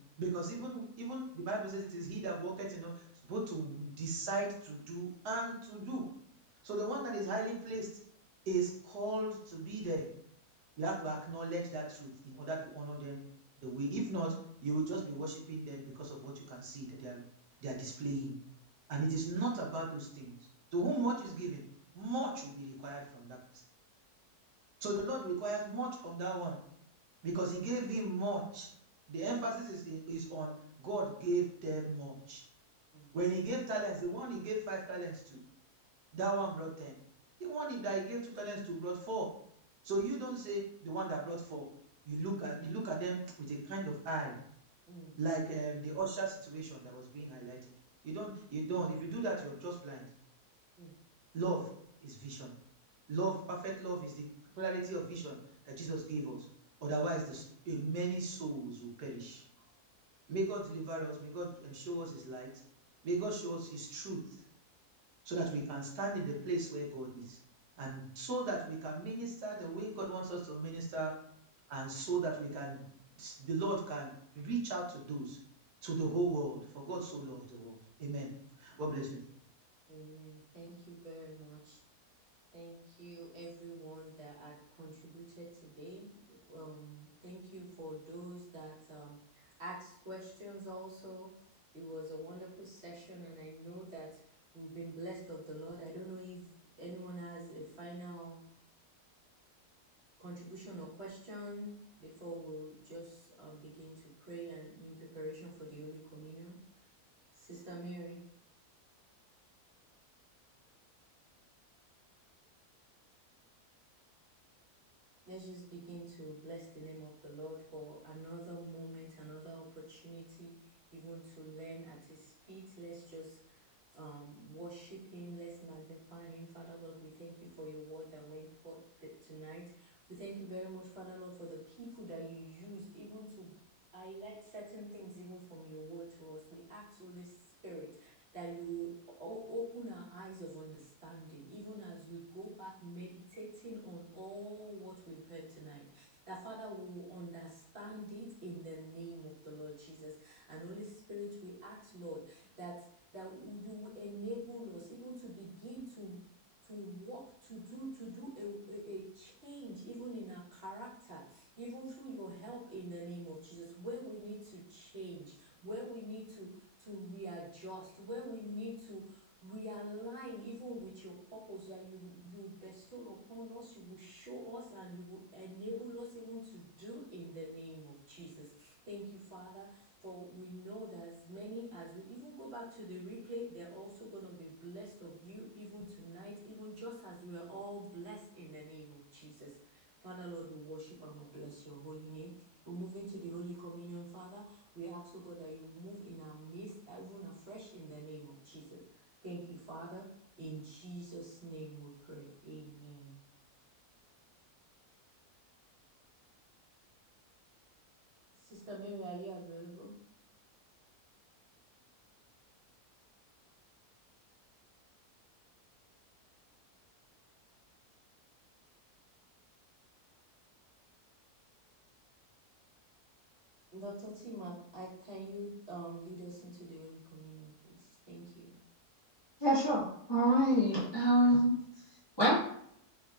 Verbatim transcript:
Because even even the Bible says it is he that worketh in us both to decide to do and to do. So the one that is highly placed is called to be there. You have to acknowledge that truth in order to honor them the way. If not, you will just be worshiping them because of what you can see that they are, they are displaying. And it is not about those things. To whom much is given, much will be required from that person. So the Lord requires much from that one because he gave him much. The emphasis is, is on God gave them much. When he gave talents, the one he gave five talents to, that one brought ten. The one that he gave two talents to brought four. So you don't say the one that brought four. You look at you look at them with a kind of eye, mm. like um, the usher situation that was being highlighted. You don't. You don't. If you do that, you're just blind. Mm. Love is vision. Love, perfect love, is the clarity of vision that Jesus gave us. Otherwise, the, many souls will perish. May God deliver us. May God show us His light. May God show us His truth, so that we can stand in the place where God is, and so that we can minister the way God wants us to minister, and so that we can, the Lord can reach out to those, to the whole world. For God so loved the world. Amen. God bless you. Amen. Thank you very much. Thank you, everyone that had contributed today. Um, thank you for those that um, asked questions also. It was a wonderful session, and I know that we've been blessed of the Lord. I don't know if anyone has a final contribution or question before we'll just uh, begin to pray and in preparation for the Holy Communion. Sister Mary. Let's just begin to bless the name of the Lord for another moment, another opportunity, even to learn at His feet. Let's just um, worship Him. Let's magnify Him. Father Lord, we thank you for your word that went forth tonight. We thank you very much, Father Lord, for the people that you used even to highlight certain things even from your word to us. We ask, Holy Spirit, that you open our eyes of understanding, even as we go back meditating on all what we've heard tonight. That, Father, we will understand it in the name of the Lord Jesus. And Holy Spirit, we ask, Lord, that, that you will enable us even to begin to, to walk, to do, to do a, a change even in our character, even through your help in the name of Jesus, where we need to change, where we need to to readjust, where we need to realign even with your purpose that you, you bestow upon us, you will show us and you will enable us even to do in the name of Jesus. Thank you, Father, for we know that as many as we even go back to the replay, they're also going to be blessed of you even tonight, even just as we are all blessed in the name of Jesus. Father, Lord, we worship and we bless your holy name. We're moving to the Holy Communion, Father. We ask, oh God, that you move in our midst, even afresh in the name of Jesus. Thank you, Father. In Jesus' name we pray. Amen. Sister Mary, are you available? Doctor Tima, I, can you um, lead us into the Holy Communion, please? Thank you. Yeah, sure. All right. Um, well,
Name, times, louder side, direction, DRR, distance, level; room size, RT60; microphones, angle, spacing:
voice 1, 0.2-6.1 6.6-7.9 8.5-10.1 10.8-13.2 13.6-14.3 14.6-17.2 17.6-18.4 18.9-20.4 20.7-21.6 21.9-23.4 24.8-26.6 27.2-28.7 29.1-30.5 30.8-32.4 33.1-35.4 36.1-37.0 37.4-39.3 39.8-41.7 42.0-44.4 45.2-47.6 48.0-50.1 51.3-51.7 52.0-52.5 53.1-54.3 54.6-55.4 55.6-56.5 56.8-59.4 60.3-62.5 63.0-64.4 65.2-67.4 67.8-71.1 71.7-72.8 73.2-75.4 75.8-78.3 78.6-79.2, right 3 dB, 85° right, -1 dB, 1.4 m, -37 dB
voice 2, 44.8-45.2 50.8-50.9 79.9-81.8 82.5-91.3 91.7-94.2 94.5-96.5 96.8-98.4 100.2-106.6 107.4-108.2 115.3-120.6 120.9-123.6 123.9-133.5 133.9-137.3 137.6-138.9 139.2-152.8 153.1-156.2 156.6-192.3 192.6-198.8 199.2-200.1 200.4-203.2 208.4-210.0 223.7-228.6, right 1 dB, 45° right, -7 dB, 1.4 m, -46 dB
voice 3, 229.4-229.8 230.1-231.5 232.2-232.4, equal, 15° left, -10 dB, 1.3 m, -26 dB
3.6 x 3.3 x 2.4 m, 0.66 s
omnidirectional pair, 1.7 m